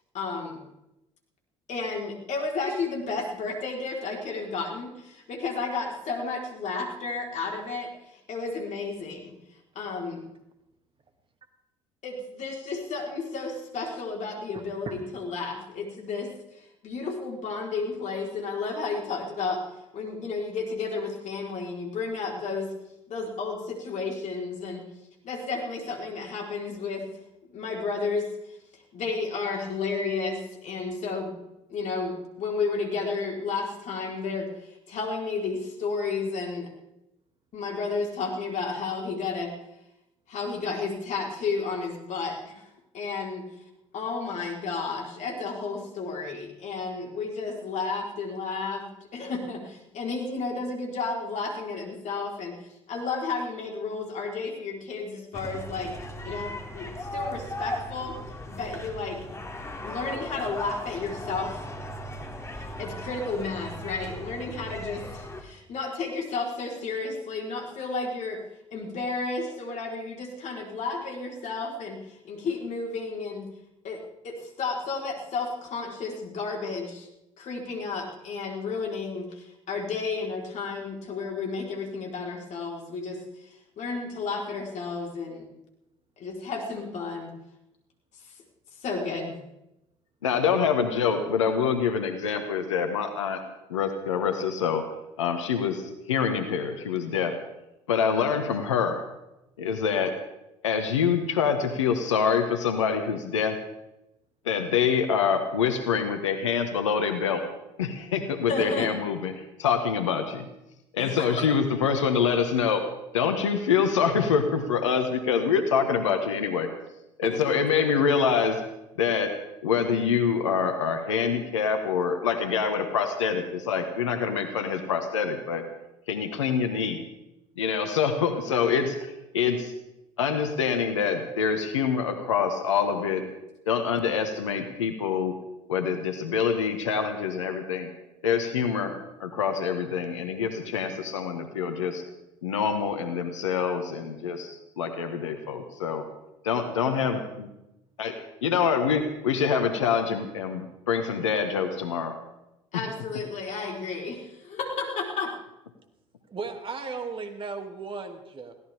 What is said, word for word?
Um, and it was actually the best birthday gift I could have gotten because I got so much laughter out of it. It was amazing. Um, it's, there's just something so special about the ability to laugh. It's this beautiful bonding place, and I love how you talked about when, you know, you get together with family and you bring up those those old situations, and that's definitely something that happens with my brothers. They are hilarious, and so, you know, when we were together last time, they're telling me these stories, and my brother is talking about how he got a how he got his tattoo on his butt, and oh my gosh, that's a whole story. And we just laughed and laughed. And he, you know, does a good job of laughing at himself. And I love how you made rules, R J, for your kids as far as, like, you know, still respectful, but you're like learning how to laugh at yourself. It's critical mass, right? Learning how to just not take yourself so seriously, not feel like you're embarrassed or whatever. You just kind of laugh at yourself and, and keep moving, and it, it stops all that self-conscious garbage creeping up and ruining our day and our time to where we make everything about ourselves. We just learn to laugh at ourselves and just have some fun. So good. Now, I don't have a joke, but I will give an example, is that my aunt, rest, rest her soul, um, she was hearing impaired, she was deaf. But I learned from her is that as you try to feel sorry for somebody who's deaf, that they are whispering with their hands below their belt, with their hand movement, talking about you. And so she was the first one to let us know, don't you feel sorry for, for us, because we're talking about you anyway. And so it made me realize that whether you are, are handicapped or like a guy with a prosthetic, it's like, we're not going to make fun of his prosthetic, but can you clean your knee? You know, so so it's it's understanding that there's humor across all of it. Don't underestimate people, whether it's disability, challenges, and everything. There's humor across everything, and it gives a chance to someone to feel just normal in themselves and just like everyday folks. So don't don't have, I, you know what, we we should have a challenge and, and bring some dad jokes tomorrow. Absolutely, I agree. Well, I only know one joke.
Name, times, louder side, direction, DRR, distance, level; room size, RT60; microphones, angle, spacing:
voice 1, 0.1-0.6 1.7-9.4 9.7-10.2 12.0-16.3 16.5-19.6 19.9-22.7 23.1-24.8 25.2-27.1 27.5-31.3 31.7-36.7 37.5-39.5 40.3-42.7 42.9-43.4 43.9-48.8 49.1-52.5 52.9-55.9 56.2-58.2 58.5-59.4 59.8-61.6 62.6-68.4 68.7-73.5 73.8-77.1 77.4-85.5 86.2-87.3 88.8-89.4 108.5-108.9 111.0-111.4 117.3-117.4 152.7-155.3, left 4 dB, 50° left, 1 dB, 4.2 m, -32 dB
voice 2, 14.5-15.0 156.3-158.5, right 4 dB, 35° right, 5 dB, 2.6 m, -36 dB
sound 1, 55.3-65.4, left 1 dB, 20° left, 2.7 m, -37 dB
voice 3, 90.2-93.4 93.7-94.8 95.2-97.3 97.9-99.0 99.6-100.2 100.6-103.6 104.4-107.4 107.8-110.5 110.9-112.8 113.1-116.7 117.2-118.6 119.0-119.4 119.6-125.6 126.1-127.0 127.6-129.7 130.2-133.2 133.7-135.4 135.7-137.9 138.2-138.9 139.2-142.0 142.4-146.0 146.4-147.5 148.0-152.2 152.7-152.8, left 6 dB, 85° left, 8 dB, 1.4 m, -26 dB
22.0 x 17.0 x 3.6 m, 0.90 s
hypercardioid pair, 60°, 15 cm